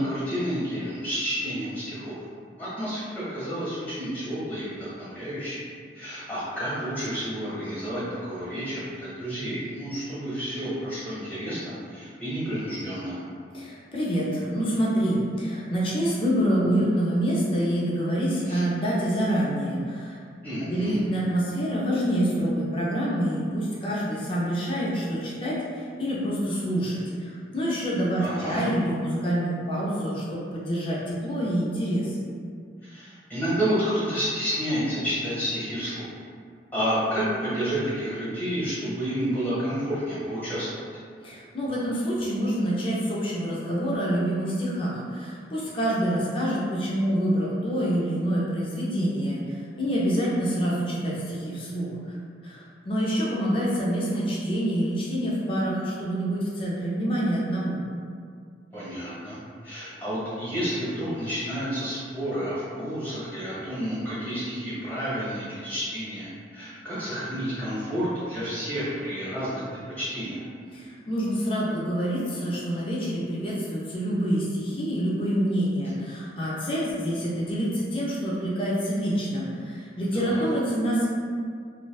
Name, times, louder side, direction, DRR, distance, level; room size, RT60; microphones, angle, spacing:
voice 1, 0.0-2.1 2.6-5.7 5.9-13.2 18.4-18.6 20.4-21.0 28.2-28.7 32.8-36.0 36.7-40.8 58.7-59.4 59.6-70.4 80.1-80.4, equal, 10° left, -12 dB, 1.0 m, -30 dB
voice 2, 13.5-20.1 20.6-32.1 41.2-49.4 49.7-51.9 52.4-57.8 70.7-81.1, equal, 30° left, -6 dB, 0.5 m, -26 dB
2.5 x 2.1 x 2.3 m, 2.1 s
head